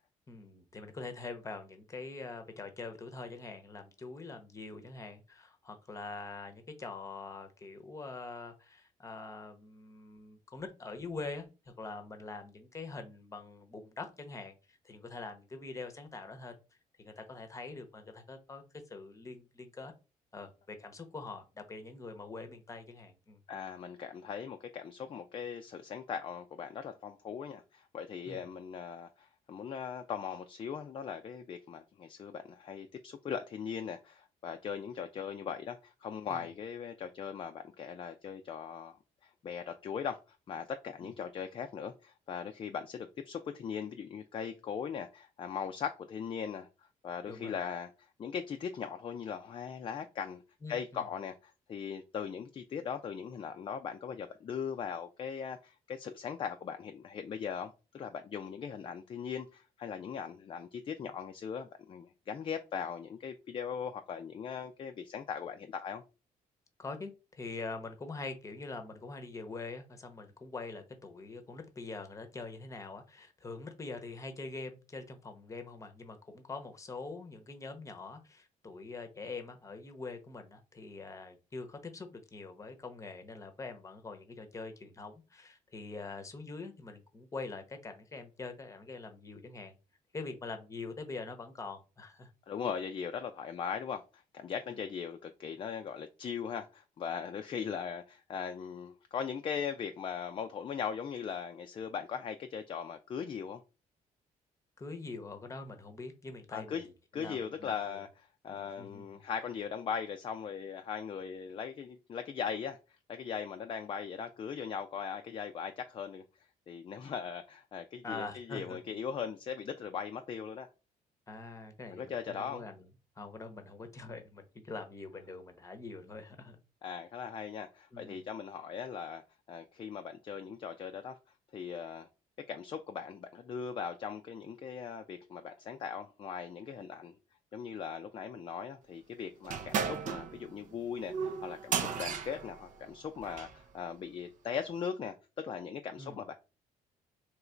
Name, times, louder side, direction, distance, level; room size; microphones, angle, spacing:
voice 1, 0.3-16.5 17.0-19.9 20.3-23.4 28.3-28.4 36.3-36.5 41.0-41.1 47.2-47.5 50.6-51.1 66.8-89.7 90.1-92.3 94.7-94.8 97.6-97.7 104.8-108.0 108.5-109.2 118.0-118.8 121.3-122.9 123.2-126.6 127.9-128.2 146.0-146.2, left 3 dB, 20° left, 0.8 m, -44 dB
voice 2, 23.5-39.0 39.2-40.2 40.5-46.7 47.0-47.9 48.2-50.4 50.7-66.0 92.5-103.6 106.5-106.9 107.1-108.1 108.4-112.8 113.1-116.2 116.7-120.7 121.9-122.6 126.8-129.2 129.5-131.2 131.5-132.1 132.5-137.1 137.5-146.3, left 7 dB, 35° left, 0.4 m, -39 dB
sound 1, 139.4-143.6, right 6 dB, 60° right, 0.6 m, -36 dB
3.0 x 2.4 x 4.3 m
cardioid pair, 110°, 15 cm